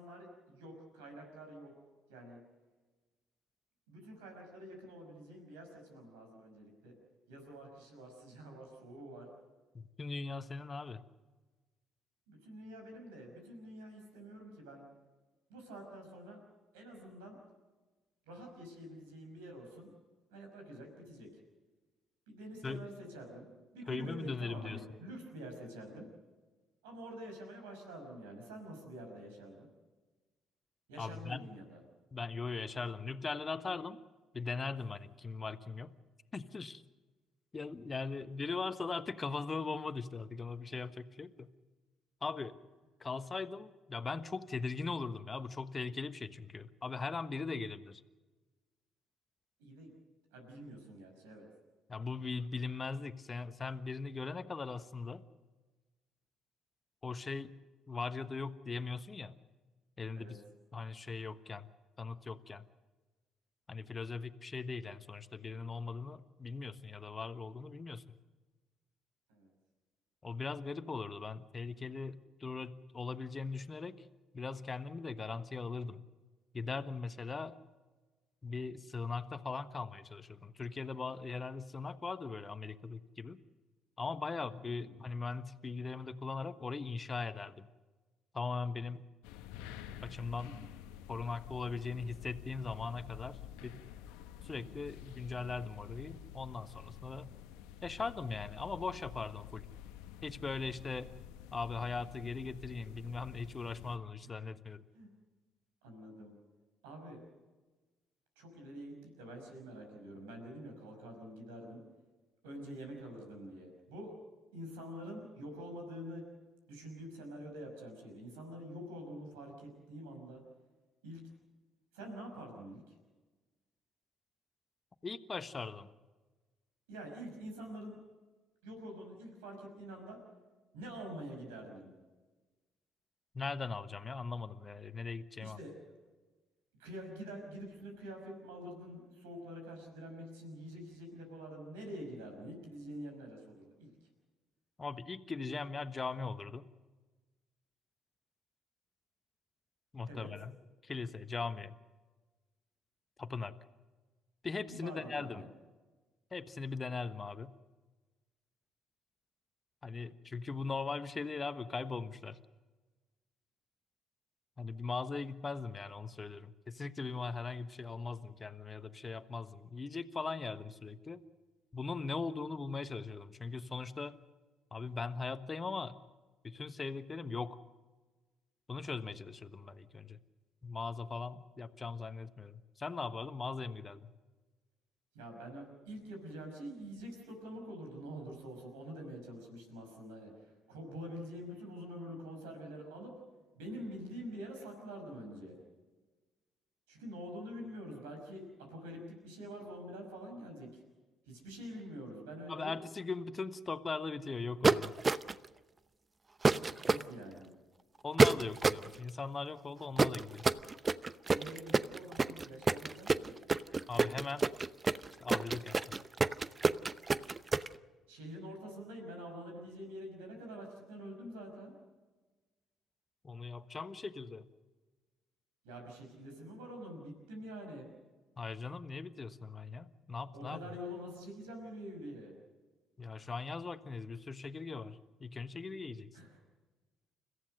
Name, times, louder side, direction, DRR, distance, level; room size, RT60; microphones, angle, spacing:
voice 1, 0.0-1.7 2.1-2.4 3.9-7.0 7.3-9.3 12.3-14.8 15.5-16.4 16.7-17.4 18.3-19.9 20.3-21.3 22.3-26.1 26.8-29.7 30.9-31.8 49.6-49.9 50.3-51.5 60.1-60.3 69.3-69.5 84.6-84.9 90.4-90.8 104.9-105.1 105.8-106.3 106.8-107.2 108.4-111.8 112.4-114.1 114.5-116.2 116.7-120.4 121.0-121.2 121.9-123.0 126.9-128.0 128.6-130.2 130.7-131.9 135.4-136.0 136.8-143.9 150.1-150.3 154.7-155.5 185.1-193.1 193.5-195.5 196.9-200.8 201.3-202.8 206.8-207.5 211.3-213.5 218.1-221.7 225.6-227.9 230.3-232.3 236.1-236.4, equal, 80° right, 3 dB, 5.7 m, -47 dB
voice 2, 9.7-11.0 22.6-22.9 23.9-24.8 31.0-31.5 32.1-34.0 34.3-35.9 36.3-36.8 37.5-41.5 42.2-42.5 43.0-48.0 51.9-55.2 57.0-57.5 57.9-59.4 60.0-60.4 60.7-61.7 62.0-62.6 63.7-68.0 70.2-74.0 74.3-76.0 76.5-77.5 78.4-83.4 84.0-87.7 88.3-89.1 90.0-90.5 91.1-93.8 94.4-97.3 97.8-99.6 100.2-101.1 101.5-104.8 125.0-125.9 133.3-135.6 144.8-146.7 149.9-150.5 150.8-151.7 153.2-153.5 154.4-155.4 156.3-157.6 159.8-162.4 164.6-171.2 171.7-174.2 174.7-176.0 176.4-177.6 178.7-180.2 180.6-184.1 202.5-204.9 208.0-210.5 213.9-214.5 215.2-216.0 223.2-224.4 228.4-230.6 233.0-236.1, left 4 dB, 35° left, 11 dB, 1.3 m, -40 dB
sound 1, 89.2-104.0, left 10 dB, 75° left, 1.1 m, -50 dB
sound 2, 204.6-205.5 206.4-207.0 208.2-208.9 210.0-217.7, right 3 dB, 30° right, 0.8 m, -28 dB
30.0 x 15.0 x 6.6 m, 1.3 s
hypercardioid pair, 50°, 0 cm